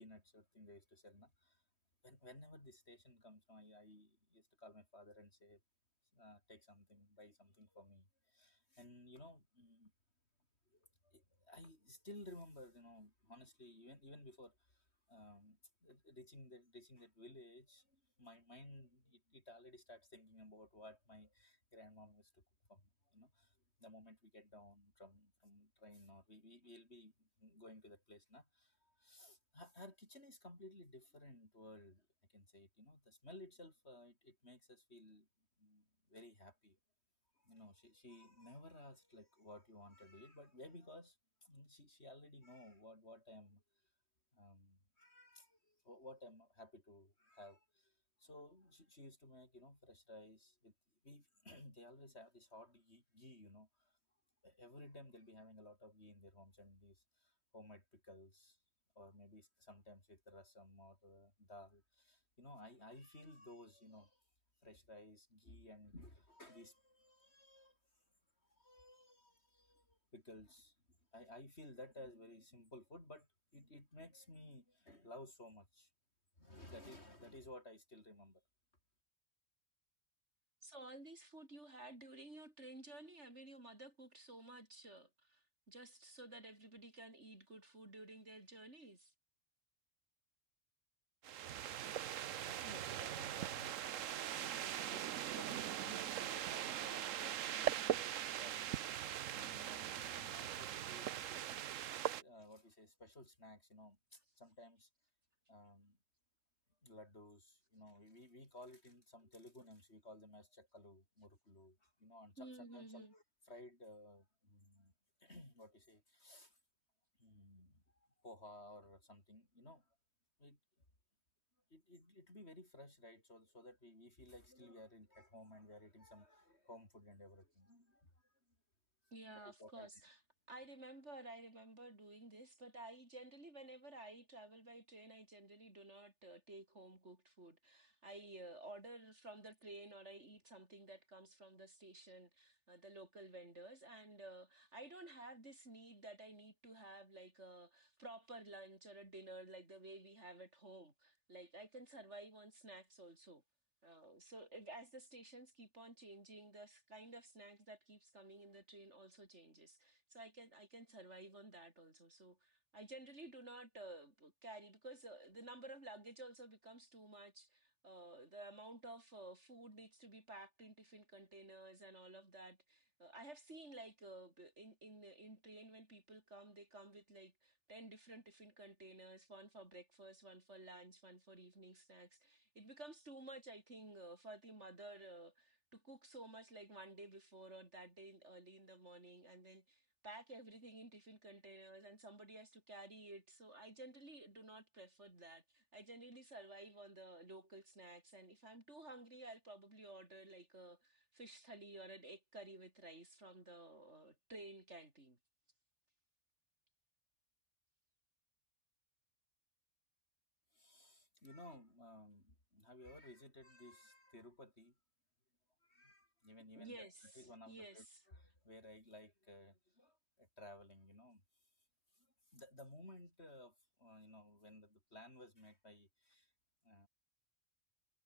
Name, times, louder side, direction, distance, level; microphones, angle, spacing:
voice 1, 0.0-1.6 2.0-5.6 6.1-9.9 10.7-22.4 22.7-32.1 32.3-35.3 35.6-36.8 37.4-41.2 41.4-43.6 44.3-50.7 51.0-53.9 54.4-58.6 59.0-64.2 64.6-67.8 68.4-75.9 76.4-78.4 92.2-104.9 105.5-106.0 106.8-114.9 115.2-116.6 117.2-120.0 120.4-120.6 121.7-128.3 129.3-129.9 210.5-214.8 215.6-221.2 221.9-222.1 222.3-226.3 226.6-226.9, left 1 dB, 55° left, 7.4 m, -58 dB
voice 2, 80.6-89.1 112.4-113.1 129.1-130.2 130.5-153.4 153.8-205.2 216.6-218.0, right 2 dB, 60° right, 5.8 m, -54 dB
sound 1, 91.2-102.2, right 11 dB, 80° right, 1.2 m, -41 dB
omnidirectional pair, 1.3 m